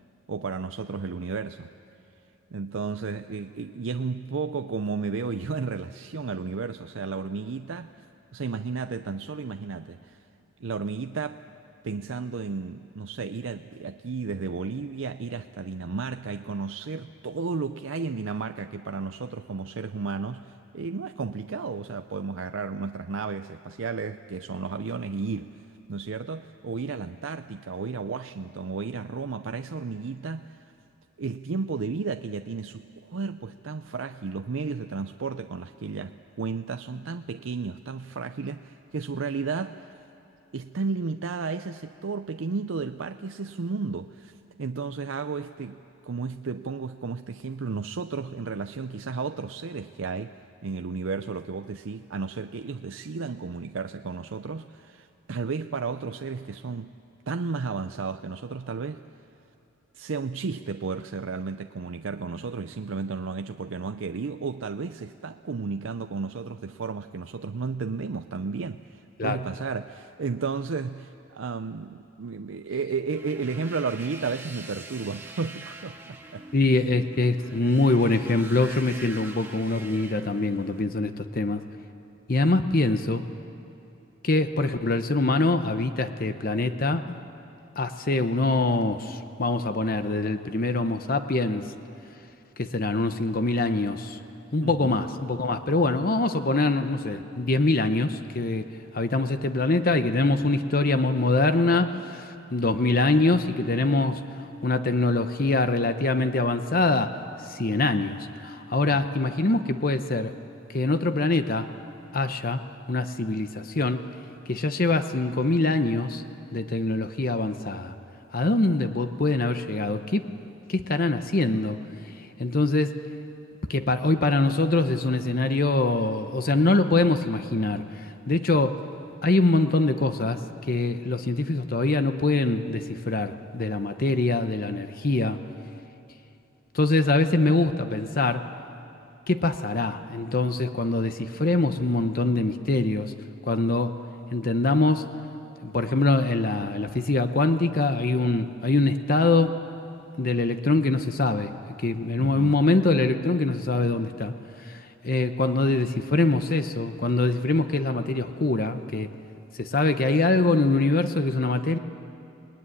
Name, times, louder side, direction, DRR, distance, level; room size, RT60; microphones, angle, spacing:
voice 1, 0.3-1.7 2.5-8.1 8.3-10.2 10.6-11.4 11.8-30.7 31.2-39.9 40.5-45.8 46.0-56.9 57.3-59.0 59.9-76.4 76.7-76.8 94.6-95.0 108.9-109.0 128.3-128.7 152.2-152.6, right 4 dB, 80° right, 8 dB, 0.5 m, -33 dB
sound 1, 73.1-80.8, right 2 dB, 10° right, 1.7 m, -44 dB
voice 2, 76.5-81.6 82.3-83.2 84.2-87.2 87.8-91.7 92.6-94.2 94.5-98.6 98.9-104.2 104.6-107.1 107.5-110.3 110.7-111.7 112.1-112.6 112.9-114.0 114.5-116.2 116.5-117.9 118.3-120.2 120.7-121.8 122.4-122.9 123.7-128.8 129.2-135.4 136.7-138.4 139.3-143.1 143.5-144.0 144.3-145.0 145.6-149.6 150.2-151.5 151.8-154.3 154.6-159.1 159.5-161.8, left 2 dB, 45° left, 9 dB, 0.9 m, -24 dB
26.5 x 20.0 x 9.8 m, 2.7 s
head